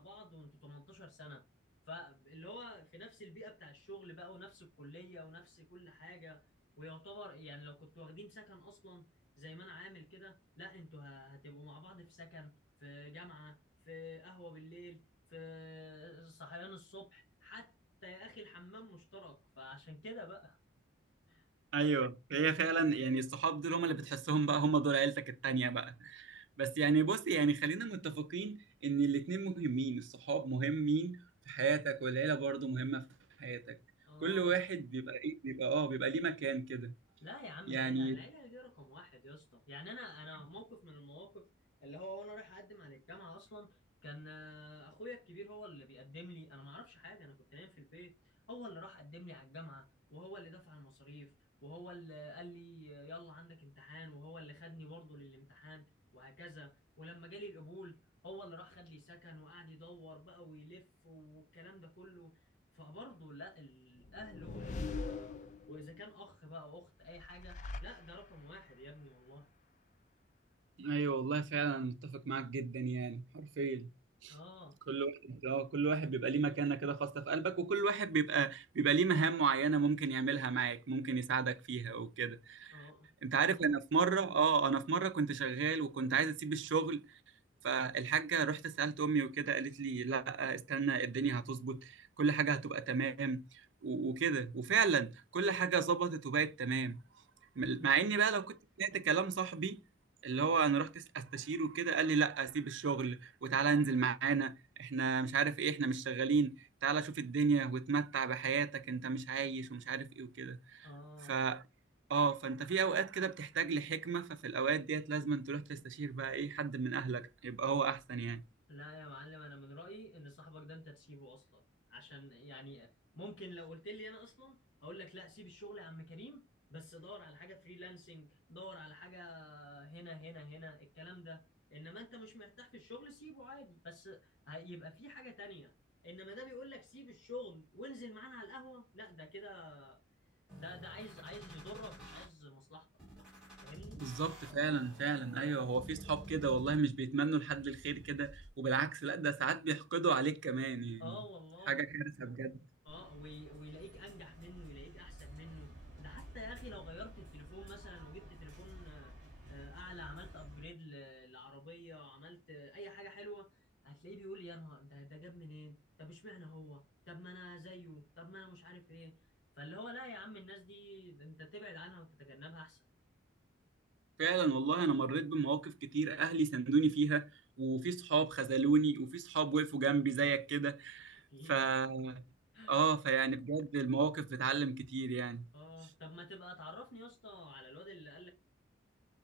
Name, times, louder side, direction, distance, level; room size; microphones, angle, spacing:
voice 1, 0.0-1.4 1.8-6.4 6.8-9.0 9.4-12.5 12.8-13.6 13.8-15.0 15.3-17.7 18.0-20.6 21.3-21.4 34.1-34.6 37.2-41.5 41.8-51.3 51.6-55.9 56.1-62.4 62.7-65.4 65.7-69.5 74.3-74.8 82.7-83.1 83.4-83.8 97.8-98.1 110.8-111.4 118.7-121.6 121.9-126.4 126.7-131.4 131.7-135.7 136.0-140.0 140.6-142.9 143.6-144.0 151.0-151.8 152.8-155.7 156.0-159.1 159.5-163.6 163.8-169.1 169.5-172.8 181.0-181.6 182.5-182.9 185.5-188.3, left 1 dB, 75° left, 1.2 m, -50 dB
voice 2, 21.7-31.2 31.5-33.1 33.4-33.8 34.2-36.9 37.7-38.2 70.8-73.9 74.2-74.3 74.9-82.9 83.2-87.0 87.6-93.4 93.8-97.0 97.6-99.8 100.2-104.5 104.8-106.6 106.8-110.9 111.3-111.6 112.1-118.4 144.0-151.2 151.7-152.5 174.2-177.2 177.6-181.2 181.5-182.2 182.7-185.4, right 5 dB, 75° right, 0.5 m, -33 dB
sound 1, 64.0-66.0 67.0-68.5, left 3 dB, 40° left, 0.4 m, -43 dB
sound 2, 140.5-142.3 143.0-147.0 147.5-148.5, equal, 5° right, 2.3 m, -52 dB
sound 3, 152.9-160.6, right 1 dB, 40° right, 3.1 m, -53 dB
6.9 x 2.9 x 2.4 m
head